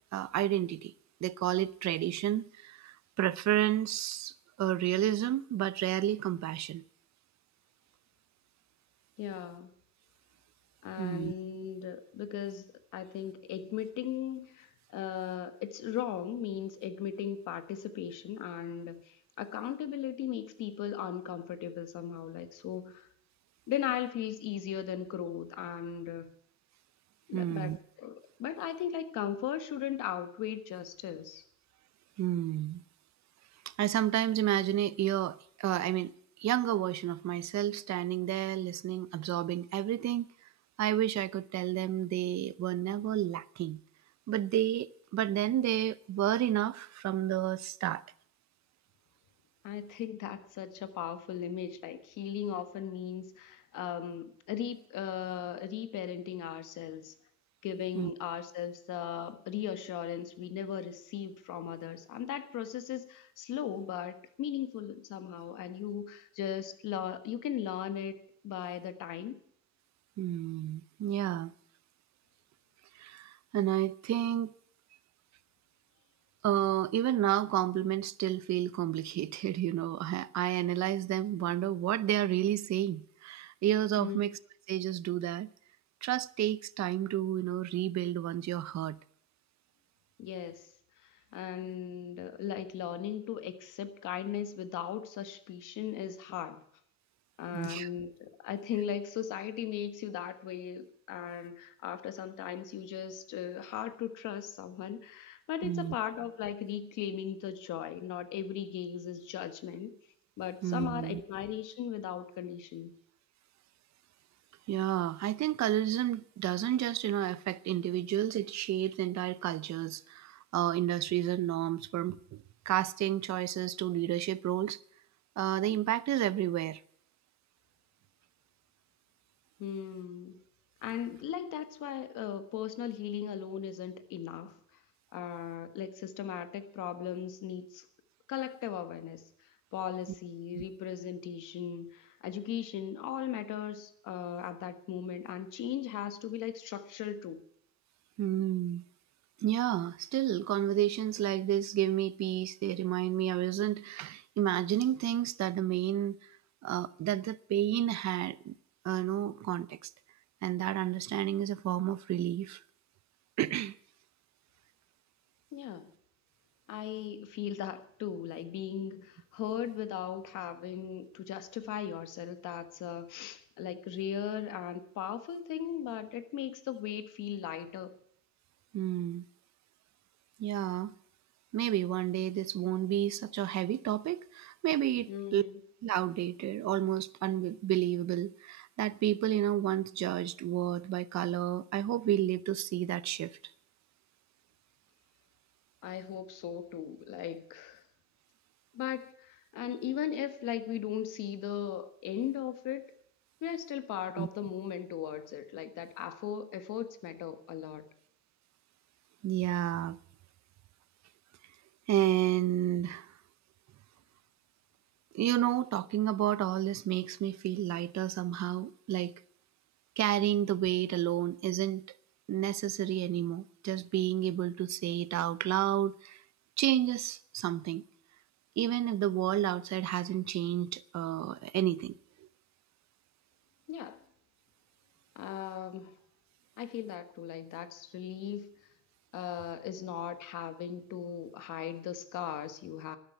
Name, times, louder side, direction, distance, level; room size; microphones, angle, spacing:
voice 1, 0.1-0.9 1.2-6.8 11.0-11.3 27.3-27.8 32.2-32.8 33.7-36.1 36.4-40.3 40.8-43.8 44.3-48.0 57.9-58.1 70.2-71.5 72.9-74.5 76.4-84.4 84.7-85.5 86.0-89.0 97.5-97.9 105.6-105.9 110.6-111.2 114.7-124.8 125.4-126.8 140.5-140.6 148.2-148.8 149.4-156.2 156.6-158.5 158.8-159.9 160.4-162.6 163.4-163.8 178.7-179.3 180.4-180.9 181.5-185.4 185.8-193.4 204.2-204.3 209.2-210.0 211.9-213.1 215.1-219.1 220.0-221.8 222.3-226.2 226.6-227.8 228.6-231.9, right 12 dB, 65° right, 0.7 m, -31 dB
voice 2, 9.2-9.7 10.8-12.7 12.9-23.1 23.7-26.3 27.3-31.4 49.6-57.1 57.6-69.4 84.0-84.2 90.2-90.6 91.0-96.6 97.4-109.9 110.4-112.9 129.6-130.4 130.8-134.6 135.1-137.8 138.3-139.3 139.7-147.4 165.5-165.9 166.7-177.9 185.1-185.6 195.8-197.8 198.7-202.8 203.4-207.9 233.7-234.0 235.1-235.9 236.6-238.5 239.1-243.0, left 10 dB, 90° left, 1.5 m, -38 dB
12.5 x 10.0 x 9.3 m
cardioid pair, 90°, 30 cm